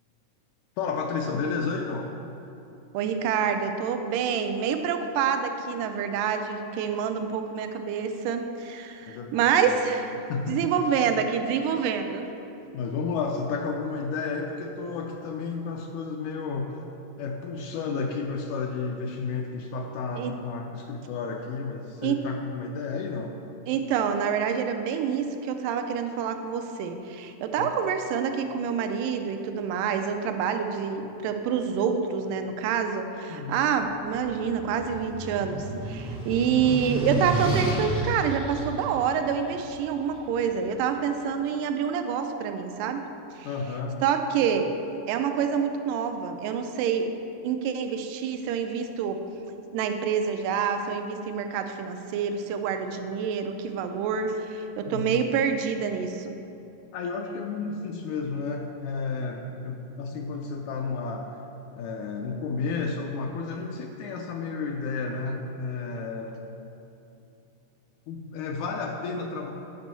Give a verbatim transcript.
Fala, Patrícia, beleza aí, não? Oi, Ricardo, eu tô bem, meio preocupada aqui, na verdade, queimando um pouco minha cabeça, Ainda bem. mas desenvolvendo aqui, desenvolvendo. Mas vamos lá, você está com alguma ideia aí? Porque eu estou aqui também com as coisas meio é, pulsando aqui para a história de investimento que a gente está tá, tá com E- a- com o escritório aqui, mas você está com e- alguma ideia aí, não? Então, na verdade, era bem isso que eu estava querendo falar com você. Eu estava conversando aqui com meu marido e tudo mais, eu trabalho de para os outros, né, no caso. Uhum. Ah, imagina, quase vinte anos. E eu tava falando pra ele, falei, cara, já passou da hora de eu investir em alguma coisa. Eu tava pensando em abrir um negócio para mim, sabe? Aham. Só que é uma coisa muito nova. Eu não sei em quem investir, se eu invisto na empresa já, se eu invisto em mercado financeiro, se eu guardo dinheiro, que valor. Eu tô meio Uhum. perdida nisso. Aí eu acho que é muito difícil mesmo, né? É, eu- assim, quando você está numa, é, no começo, alguma coisa, a gente sempre tem essa meio ideia, né? É, é, vale a pena trabalhar.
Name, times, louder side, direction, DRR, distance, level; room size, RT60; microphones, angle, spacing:
voice 1, 0.8-2.1 9.1-9.8 10.2-10.7 12.7-16.8 17.2-23.4 27.6-27.7 33.3-33.6 43.4-44.0 54.9-55.2 56.9-61.4 61.8-66.4 68.1-69.5, left 4 dB, 80° left, 2 dB, 1.8 m, -32 dB
voice 2, 2.9-10.1 10.5-12.3 20.2-20.3 22.0-22.3 23.7-43.1 43.4-43.5 44.0-44.7 45.1-47.1 47.4-49.2 49.7-56.4, right 7 dB, 80° right, 7 dB, 2.2 m, -27 dB
sound 1, 34.0-40.3, right 2 dB, 5° right, 0.6 m, -31 dB
9.3 x 5.2 x 6.8 m, 2.8 s
omnidirectional pair, 3.9 m